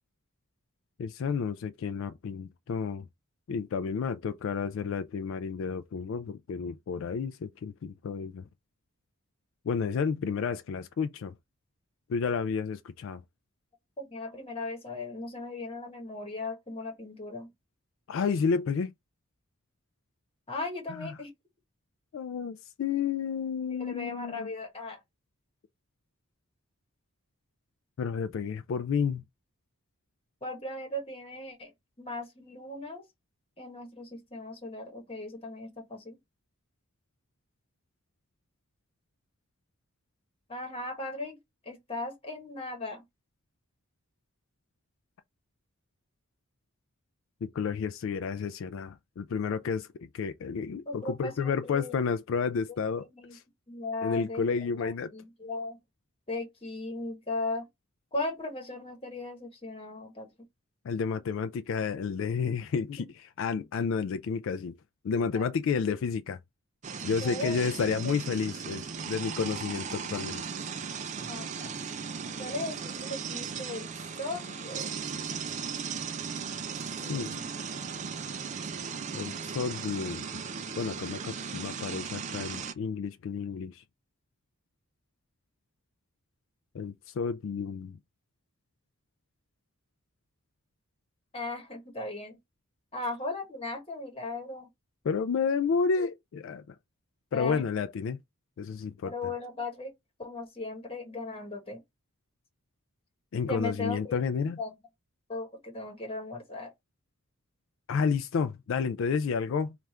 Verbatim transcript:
Esa no sé quién la pintó. Y también me va a tocar hacer la de Timarín de Domingo porque ni por ahí sé quién pintó esa. Bueno, esa es la primera vez que la escucho. Tú ya la habías escuchado. Porque la primera vez, a ver, no se me viene a la memoria como la pintura. Ay, sí le pegué. Ah, yo también. Ah, sí. Yo le veía más rápido. Ah, Pero le pegué por fin. ¿cuál planeta tiene más lunas en nuestro sistema solar? Ok, eso también está fácil. Ajá, Patrick, estás en nada. Psicología estuviera decepcionada. El primero que es que eh, Un ocupa el profesor primer puesto en de, las pruebas de de estado en química, el de colegio, imagínate. geografía, de química. ¿Cuál profesor no estaría decepcionado, Patrick? El de matemática, el de... qui- Ah, ah, no, el de química, sí. El de matemática y el de física. Yo sé que ellos ¿Qué? estarían muy felices de mi conocimiento actualmente. Ajá. ¿Cuál es el signo de Cristo de Scorpio? Mm, el Sogdium. Bueno, acá me, co- me aparece acá en English, en English. El sodium. Ah, está bien. Ah, hola, atinaste, milagro. Pero me demoré. Ya, no. Pero bueno, Eh, le atiné. Eso es pero importante. bueno, Patrick, como siempre, ganándote. En Ya me tengo que conocimiento general. ir porque tengo que ir a almorzar. Ah, listo. Dale, entonces si algo.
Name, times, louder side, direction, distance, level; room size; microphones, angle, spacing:
voice 1, 1.0-3.0 3.5-8.4 9.7-11.3 12.1-13.2 18.1-18.9 20.9-21.1 22.1-24.5 28.0-29.2 47.4-49.9 50.1-53.1 53.3-53.4 54.0-55.1 60.9-64.8 65.0-66.4 67.0-70.4 77.1-77.4 79.1-80.4 80.8-83.8 86.7-88.0 95.0-96.6 97.3-98.2 98.6-99.1 103.3-104.6 107.9-109.8, left 5 dB, 60° left, 0.3 m, -31 dB
voice 2, 14.0-17.5 20.5-21.3 23.7-25.0 30.4-31.7 32.0-33.0 33.6-36.2 40.5-41.4 41.6-43.0 50.8-51.9 53.0-53.4 53.7-55.8 56.3-57.7 58.1-60.3 62.4-63.1 65.3-65.5 67.2-67.6 68.0-68.2 71.2-71.7 72.4-73.9 74.2-74.9 76.9-77.5 91.3-92.4 92.9-94.7 97.3-97.6 99.0-99.9 100.2-101.8 103.5-104.2 104.6-104.7 105.3-106.7, left 2 dB, 25° left, 1.3 m, -37 dB
sound 1, 66.8-82.7, right 6 dB, 35° right, 0.4 m, -37 dB
3.4 x 2.4 x 4.2 m
head